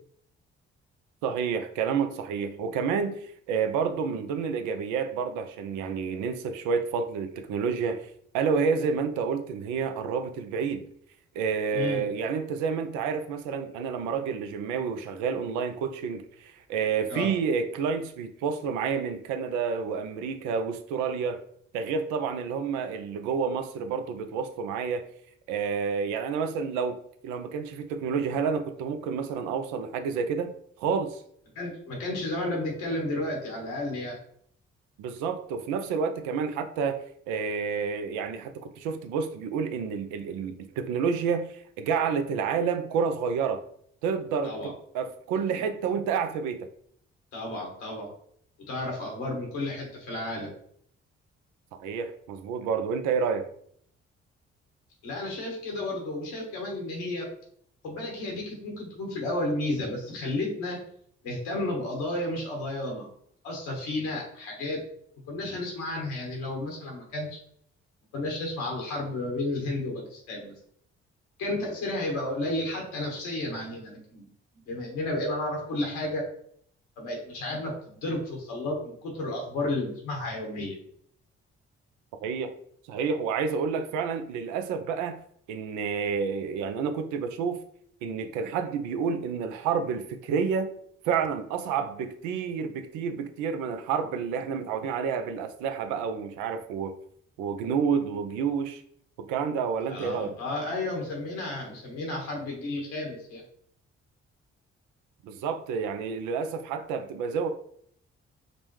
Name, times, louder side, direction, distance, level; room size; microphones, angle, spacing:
voice 1, 1.2-10.9 11.4-21.4 21.7-25.1 25.5-27.0 27.2-30.5 30.8-31.2 35.0-43.6 44.0-46.7 51.8-53.5 82.2-82.5 82.9-85.2 85.5-87.6 88.0-90.7 91.0-96.9 97.4-98.8 99.2-100.3 105.2-107.5, right 6 dB, 85° right, 0.5 m, -29 dB
voice 2, 11.7-12.1 17.1-17.3 31.5-34.2 44.4-44.7 45.5-45.6 47.3-48.1 48.7-50.5 55.0-57.3 57.8-60.8 61.2-63.1 63.4-64.8 65.3-67.4 68.1-70.5 71.4-74.3 74.7-76.2 77.0-80.8 99.9-103.4, left 2 dB, 85° left, 1.3 m, -32 dB
5.2 x 2.1 x 3.1 m
hypercardioid pair, 50°, 29 cm